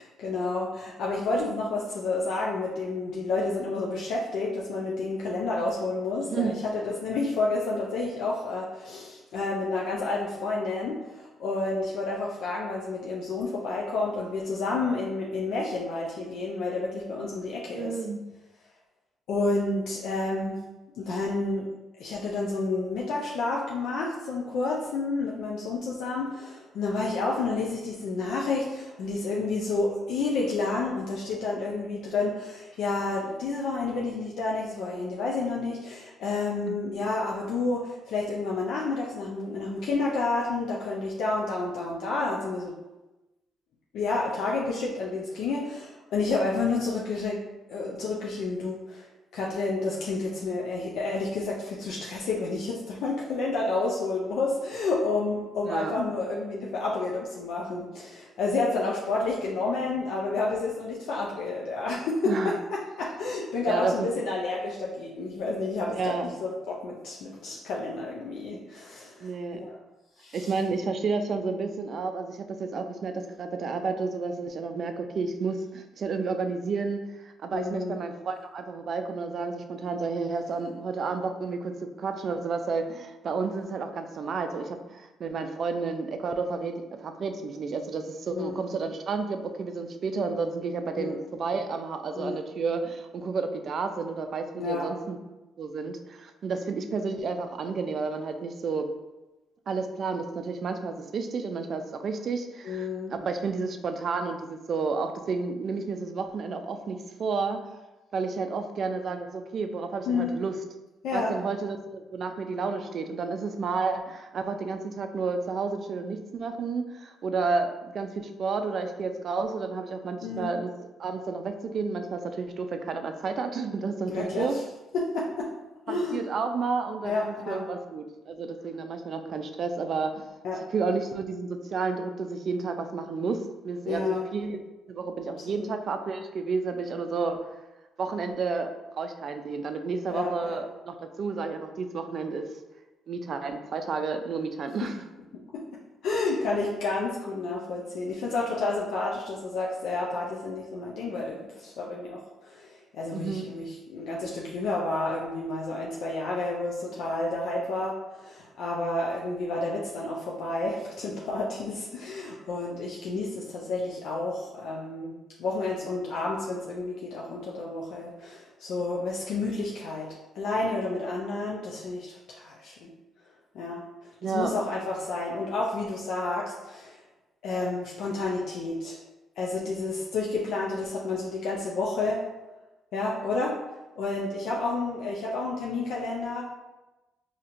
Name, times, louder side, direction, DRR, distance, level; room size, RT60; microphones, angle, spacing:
voice 1, 0.0-18.0 19.3-20.6 21.0-21.7 22.0-42.7 43.9-62.5 63.0-69.8 70.2-70.5 77.5-77.9 88.3-88.6 91.0-91.1 92.1-92.4 94.6-94.9 102.6-103.1 110.1-110.3 111.0-111.3 120.2-120.5 124.1-124.6 124.9-125.5 125.9-126.2 127.0-127.6 130.4-130.6 133.9-134.2 135.6-135.7 140.1-140.6 145.3-145.4 146.0-172.9 173.5-177.0 177.4-179.0 179.4-182.2 182.9-183.5 184.0-186.4, left 3 dB, 80° left, -3 dB, 0.4 m, -30 dB
voice 2, 17.7-18.2 36.6-36.8 55.6-56.0 62.2-62.6 63.7-64.1 65.9-66.3 69.2-69.6 70.3-95.2 95.6-98.9 99.7-107.6 108.1-110.5 111.1-120.7 121.0-124.6 125.9-130.3 130.7-134.0 134.3-134.6 134.9-137.4 138.0-142.4 143.1-145.0 153.1-153.5 174.2-174.5, right 4 dB, 55° right, 7 dB, 0.4 m, -31 dB
4.2 x 2.8 x 2.5 m, 1.1 s
cardioid pair, 90°, 0 cm